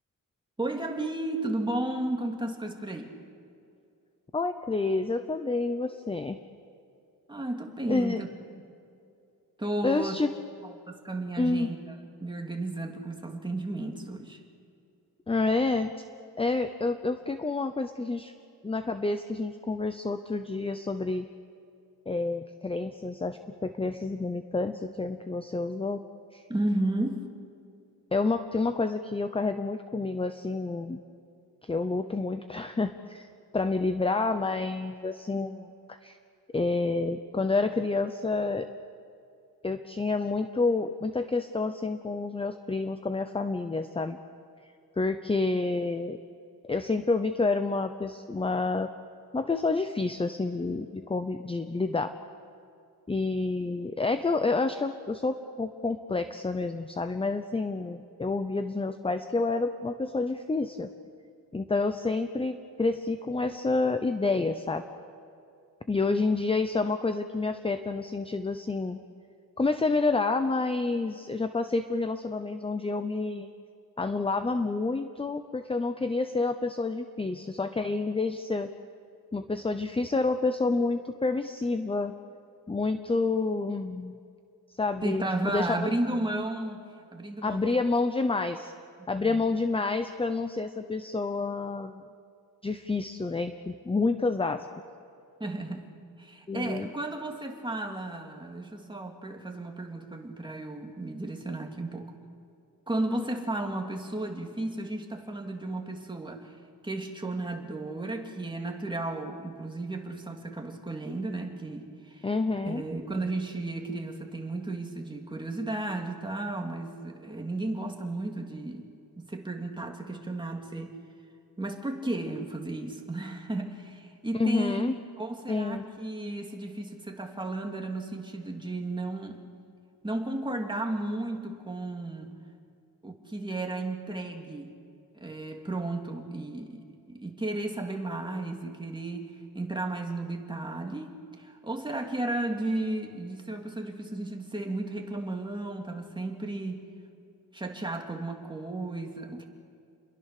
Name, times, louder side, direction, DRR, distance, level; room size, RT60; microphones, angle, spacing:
voice 1, 0.6-3.2 7.3-8.3 9.6-10.2 10.6-12.0 12.2-14.4 26.5-27.3 85.0-86.8 87.1-87.6 89.0-89.4 95.4-95.9 96.2-102.1 102.9-106.6 106.8-112.3 112.7-118.9 119.2-120.9 121.6-124.8 125.2-129.4 130.0-132.3 133.0-134.7 135.1-146.8 147.5-149.4, right 2 dB, 10° right, 2 dB, 2.6 m, -34 dB
voice 2, 4.3-6.4 7.9-8.2 9.8-10.3 11.4-11.7 15.3-15.9 16.4-18.3 18.6-21.3 22.1-26.0 26.3-26.4 28.1-31.0 31.6-33.3 33.5-36.2 36.5-38.7 39.6-44.2 45.0-46.2 46.6-48.9 49.3-52.1 53.1-60.9 61.5-64.9 65.9-69.0 69.6-73.5 74.0-78.7 79.3-82.1 82.7-84.2 84.8-85.9 87.4-88.7 89.1-92.0 92.6-94.7 96.5-96.9 112.2-112.8 124.4-124.9 125.5-125.8, left 3 dB, 15° left, 9 dB, 0.7 m, -29 dB
29.0 x 22.0 x 6.7 m, 2.5 s
wide cardioid pair, 145°, 37 cm